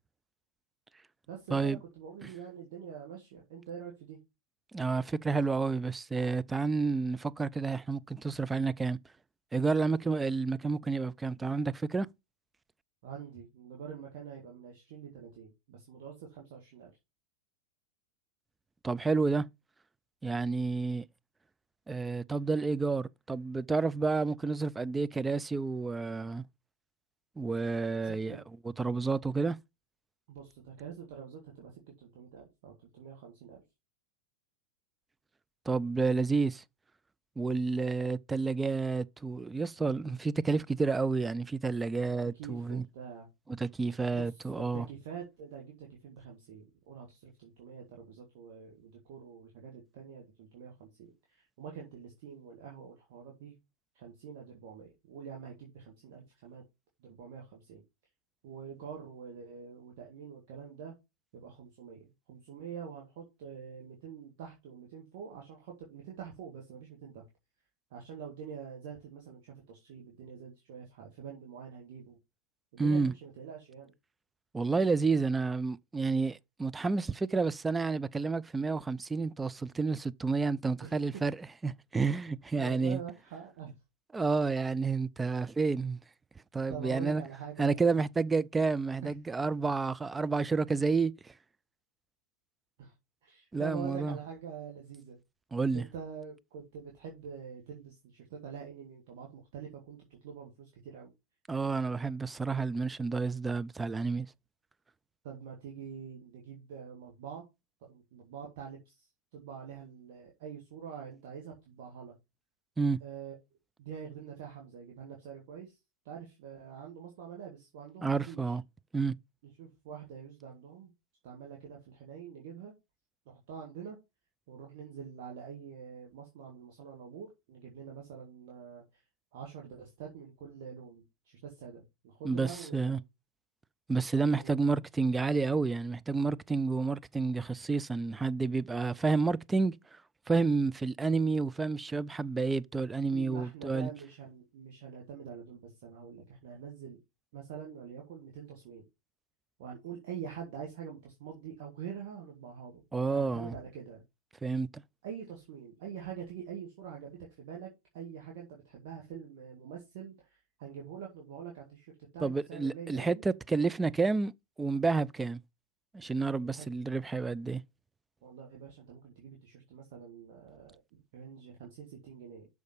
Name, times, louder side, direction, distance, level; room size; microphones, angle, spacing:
voice 1, 1.3-4.2 13.0-16.9 22.5-22.6 28.0-28.4 30.3-33.6 42.2-43.3 43.9-53.6 53.9-56.6 57.0-57.8 58.4-61.0 61.3-67.2 67.9-72.2 72.7-73.9 80.8-80.9 82.6-83.7 86.7-87.8 89.0-89.1 92.8-92.9 93.2-95.2 95.7-101.1 105.2-107.4 107.8-112.1 113.0-113.3 113.8-115.8 116.0-118.4 119.6-120.9 121.2-122.7 123.3-124.0 124.5-128.8 129.3-133.0 134.4-134.5 143.1-147.0 147.3-148.8 149.6-152.8 153.1-154.0 155.0-161.9 162.1-163.3 166.4-166.7 168.2-172.5, right 7 dB, 50° right, 2.5 m, -45 dB
voice 2, 4.7-9.0 9.5-12.1 18.8-19.4 20.2-21.0 21.9-26.4 27.4-28.4 28.8-29.6 35.7-36.6 37.4-42.8 43.6-44.9 72.8-73.1 74.5-81.4 81.6-83.0 84.1-86.0 86.5-87.2 87.6-91.3 93.5-94.2 95.5-95.8 101.5-104.3 112.8-113.0 118.0-118.6 118.9-119.1 132.2-133.0 133.9-139.7 140.3-143.9 152.9-153.5 154.4-154.8 162.2-164.3 164.6-165.4 165.9-167.6, right 4 dB, 10° right, 0.4 m, -30 dB
6.5 x 4.8 x 6.8 m
figure-of-eight pair, 90°, 0 cm